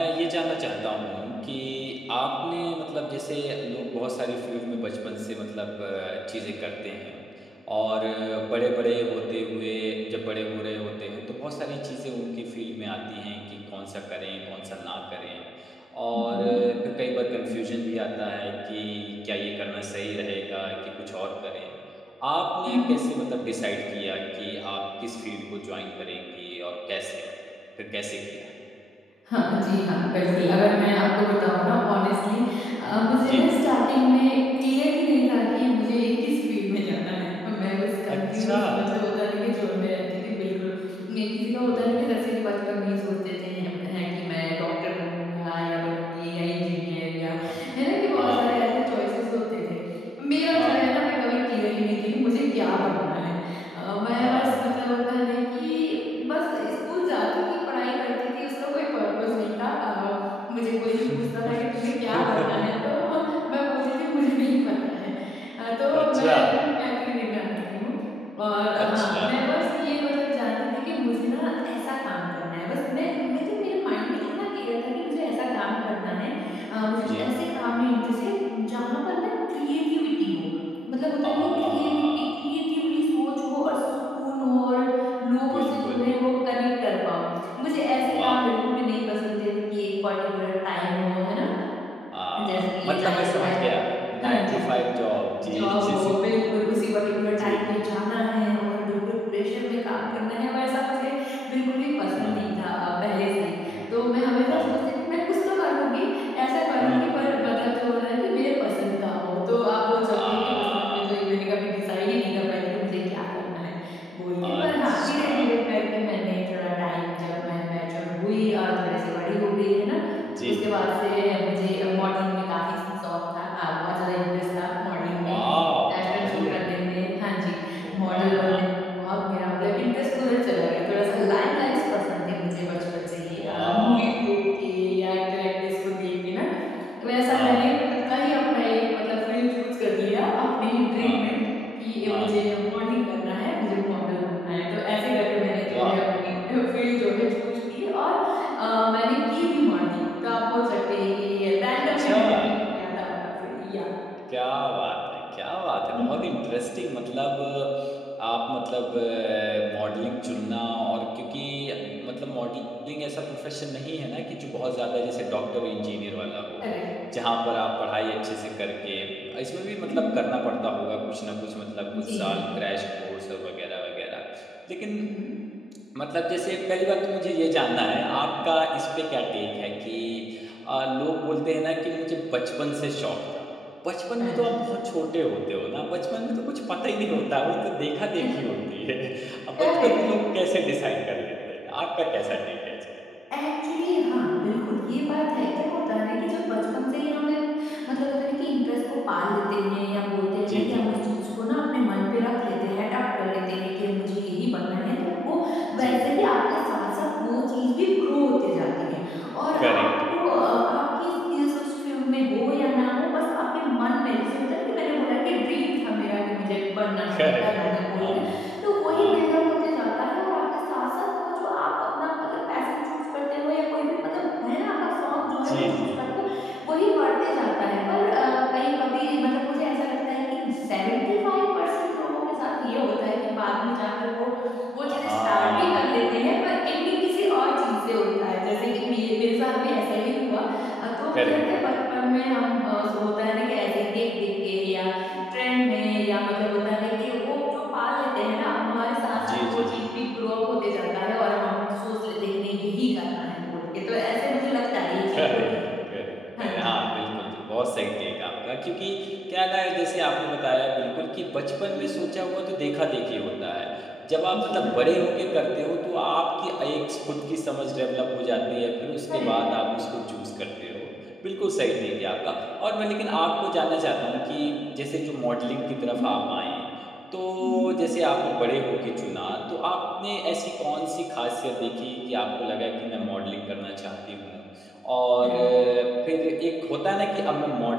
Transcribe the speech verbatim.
मैं ये जानना चाहता हूँ कि आपने मतलब जैसे लोग बहुत सारी फ़ील्ड में बचपन से मतलब अ, चीज़ें करते हैं और बड़े-बड़े होते हुए जब बड़े हो रहे होते हैं तो बहुत सारी चीज़ें उनकी फ़ील्ड में आती हैं कि कौन-सा करें, कौन-सा ना करें और हुँ, फिर कई बार कन्फ्यूज़न भी आता है कि क्या ये करना सही रहेगा कि कुछ और करें। आपने हुँ, हुँ। कैसे मतलब डिसाइड किया कि आप किस फ़ील्ड को जॉइन करेंगी और कैसे? फिर कैसे किया? हाँ, जी हाँ, बिल्कुल। अगर मैं आपको बताऊँ ना ऑनेस्टली अ, मुझे जी। ना स्टार्टिंग में क्लियर ही नहीं था कि मुझे किस फ़ील्ड में जाना है। मैं बस अच्छा! कन्फ्यूज़ मतलब होता है ना कि ज़ोन में रहती थी बिल्कुल। ये किसी का होता है ना कि हुँ। जैसे कि बचपन में ही सोचते थे हैं कि मैं डॉक्टर बनूँगा या बनूँगी या इंजीनियर या हाँ, है ना कि बहुत हाँ, सारे ऐसे चॉइसेस होते थे। मेरा जो है हाँ, ना मैं कभी क्लियर ही नहीं थी कि मुझे क्या बनना है। अ, मैं बस हाँ, मतलब होता है ना कि बस स्कूल जाती थी, पढ़ाई करती थी, उसका कोई पर्पस नहीं था। अ, मुझे कोई भी पूछता था कि तुम्हें क्या बनना है? तो मैं बोलती थी मुझे नहीं पता है। अ, तो अच्छा, मैं अभी कैटेगरी में आती हूँ और हाँ, अच्छा, मैं बस ये मतलब जानती थी कि मुझे ना ऐसा काम करना है। बस मैं मतलब मेरे माइंड में इतना क्लियर था कि मुझे ऐसा काम करना है। अ, मुझे जी, ऐसे काम में इंटरेस्ट है जहाँ पर ना क्रिएटिविटी हो। मतलब होता नहीं है क्रिएटिवि हाँ, क्रिएटिवली सोच हो और सुकून हो और लोगों से जो बिल्कुल, है वो कनेक्ट कर पाऊँ। मुझे ऐसे वाह! काम बिल्कुल भी नहीं पसंद थे कि एक पर्टिकुलर टाइम हो, है ना? जैसे हाँ, कि ये मतलब मैं नाइन टू समझ फ़ाइव गया, हाँ nine to ji. Five job, job जी, हो, बिल्कुल उसी पर्टिकुलर जी, टाइम पे जाना है और बिल्कुल प्रेशर में काम करना है, वैसा मुझे बिल्कुल भी पसंद हाँ, नहीं था अ, पहले से ही। हुँ, तो मैं हमेशा हाँ, सोचती थी मैं कुछ तो करूँगी, ऐसा करूँगी हाँ, पर मतलब जो होता है कि मेरे पसंद का हो। तो आप बोल सकते हैं कि बचपन में तो आ, ये मैंने कभी डिसाइड ही नहीं कर पाई थी कि मुझे क्या करना है बोल के। पर हाँ, अच्छा, धीरे-धीरे करके मैंने थोड़ा टाइम जब मैं मैच्योर हुई अ, थोड़े-से बड़ी हो गई, है ना? जी, उसके बाद से मुझे मॉडलिंग में काफ़ी शौक था, अ, बहुत ज़्यादा इंटरेस्ट था मॉडलिंग में, वॉव! फैशन शो मॉडलिंग, करने में, हाँ जी, मॉडल वाह! बनने में बहुत मेरा मतलब इंटरेस्ट उधर चला गया। थोड़ा-सा लाइमलाइट्स पसंद थे मुझे बचपन से ही अ, मूवीज़ वॉव! देख के या एक्टर एक्ट्रेस को देख के ना, वैसा हाँ, मैंने खुद का ही अपना एक मतलब फ़ील्ड चूज़ कर लिया अपने ही ड्रीम हाँ, में कि ये हाँ, मुझे मॉडलिंग करना है, मुझे मॉडल बनना है। तो ऐसे करके मैंने जो है वाह! अपनी अ, फ़ील्ड जो है चूज़ की और अ, मैंने की भी मॉडलिंग। तो आप बोल सकते हैं कि रैंडमली अच्छा! मैंने पिक किया था अपना फ़ील्ड या क्या बात है! क्या बात है! हुँ, बहुत हुँ। इंटरेस्टिंग मतलब आप मतलब मॉडलिंग चुनना और क्योंकि मतलब मॉडलिंग ऐसा प्रोफ़ेशन नहीं है ना कि जो बहुत ज़्यादा जैसे डॉक्टर, इंजीनियर वाला हो, करेक्ट। जहाँ पर आप पढ़ाई अच्छे से करके इसमें भी हुँ, मतलब हुँ। करना पड़ता होगा कुछ ना कुछ मतलब कुछ जी हाँ। साल क्रैश कोर्स वग़ैरह-वग़ैरह। लेकिन हुँ, हुँ। मतलब जैसे पहली बात तो मुझे ये जानना है, आपका इस पे क्या टेक है कि अ, लोग बोलते हैं ना कि मुझे बचपन से शौक था। बचपन में हाँ तो आप जी। बहुत छोटे होते हो ना, बचपन में तो कुछ पता ही नहीं होता, वो तो देखा-देखी होती है। अब बचपन में करेक्ट। लोग कैसे डिसाइड कर लेते हैं? आपका कैसा टेक है इस पे? एक्चुअली हाँ, बिल्कुल, ये बात है। क्या होता है ना कि जब बचपन से ही हम एक मतलब होता है ना कि इंटरेस्ट को पाल लेते हैं या बोलते हैं ना जी, कि जी। हम उस चीज़ को ना अपने मन पे रख लेते हैं, अडॉप्ट कर लेते हैं कि मुझे यही बनना है, तो वो जी, वैसे ही आपके साथ-साथ वो चीज़ भी ग्रो होते जाती है। और करेक्ट। आपको अ, आपकी स्किल्स उस फ़ील्ड में हो या ना हो, बस आपके मन में जैसे होता है ना कि मैंने बोला कि ड्रीम था मेरा कि मुझे बनना है, करेक्ट। करना है बोल के, हाँ, तो वही हाँ, बिल्डअप होते जाता है और आपके साथ-साथ वो जो आप अपना मतलब पैशन चूज़ करते हो या कोई भी मतलब है ना आपका शौक जो है वो जी, चूज़ जी। करते हो, वही बढ़ते जाता है। पर अ, कई कभी मतलब मुझे ऐसा लगता है कि सेवेंटी फ़ाइव परसेंट लोगों के साथ ये होता है कि बाद में जाके वो वो चीज़ें स्टार्ट भी कर हाँ, लेते हैं पर एंडिंग किसी और चीज़ से होता है। जैसे कि मे मेरे साथ भी ऐसा ही हुआ। अ, तो मुझे करेक्ट। लगता है बचपन में हम अ, होता है ना कि ऐसे ही देख-देख के या ट्रेंड में या मतलब होता है ना कि वो जो पाल लेते हैं ना हमारे साथ-साथ जी, वो जी, जी। चीज़ भी ग्रो अप होते जाता है और हम सोच लेते हैं कि नहीं यही करना है बोल के। तो ऐसे मुझे लगता है ये चीज़ करेक्ट, होती है। करेक्ट, हाँ करेक्ट। जी। हाँ, बिल्कुल, जी, बहुत सही टेक आपका क्योंकि क्या है ना, जैसे आपने बताया बिल्कुल कि बचपन में सोचा हुआ तो देखा-देखी होता है। जब आप जी मतलब हाँ। बड़े होके करते हो तो आपकी एक खुद की समझ डेवलप हो जाती है, फिर उसके करेक्ट। बाद आप उसको चूज़ करते हो। बिल्कुल सही टेक है आपका और मैं लेकिन आपको जानना चाहता हूँ कि जैसे जो मॉडलिंग की तरफ हुँ, आप आए, हुँ, तो जैसे आपने बड़े होके चुना, तो आपने ऐसी कौन-सी ख़ासियत देखी कि आपको लगा कि मैं मॉडलिंग करना चाहती हूँ? और हाँ जी। अ, फिर एक होता है ना कि अब मैं मॉड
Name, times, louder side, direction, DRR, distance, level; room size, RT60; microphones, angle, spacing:
voice 1, 0.0-21.7 22.2-27.3 27.8-28.5 33.2-33.4 38.1-38.9 41.7-42.0 47.4-47.6 48.2-48.4 50.5-50.8 54.2-54.7 60.9-62.6 65.9-66.5 68.8-69.4 77.0-77.3 81.2-82.4 85.5-86.0 88.0-88.4 92.1-96.2 97.4-97.7 102.2-102.5 104.5-104.7 106.8-107.1 110.1-111.2 114.4-114.7 114.9-115.6 120.4-120.6 125.2-126.8 127.8-128.6 133.3-134.1 137.3-137.7 141.0-141.2 142.0-142.3 145.6-146.0 151.7-152.5 154.3-166.7 167.1-175.1 175.9-183.5 183.8-192.8 200.5-200.9 205.8-206.0 209.6-209.9 217.1-217.5 218.0-218.3 218.9-219.2 225.5-226.0 234.9-236.2 241.1-241.4 249.1-249.8 255.1-255.5 255.9-270.9 271.2-276.7 277.1-287.7, right 1 dB, 15° right, 0 dB, 1.4 m, -28 dB
voice 2, 16.1-16.5 22.7-22.9 29.3-49.8 50.2-60.1 60.5-67.9 68.4-80.5 80.9-83.8 84.1-87.3 87.6-91.5 92.4-93.6 94.2-94.6 95.4-120.2 120.5-125.4 125.9-128.6 129.0-136.6 137.0-141.3 141.8-152.3 152.8-153.9 155.9-156.2 166.6-166.8 169.8-170.1 171.9-172.4 175.0-175.3 184.2-184.4 188.2-188.4 189.6-189.9 193.3-209.8 210.1-234.5 234.7-255.4 256.4-256.6 261.7-261.9 264.5-264.8 269.1-269.3 275.9-276.1 277.4-277.6 285.2-285.4, left 1 dB, 85° left, -5 dB, 2.3 m, -25 dB
9.7 x 6.6 x 5.7 m, 2.8 s
cardioid pair, 90°, 0 cm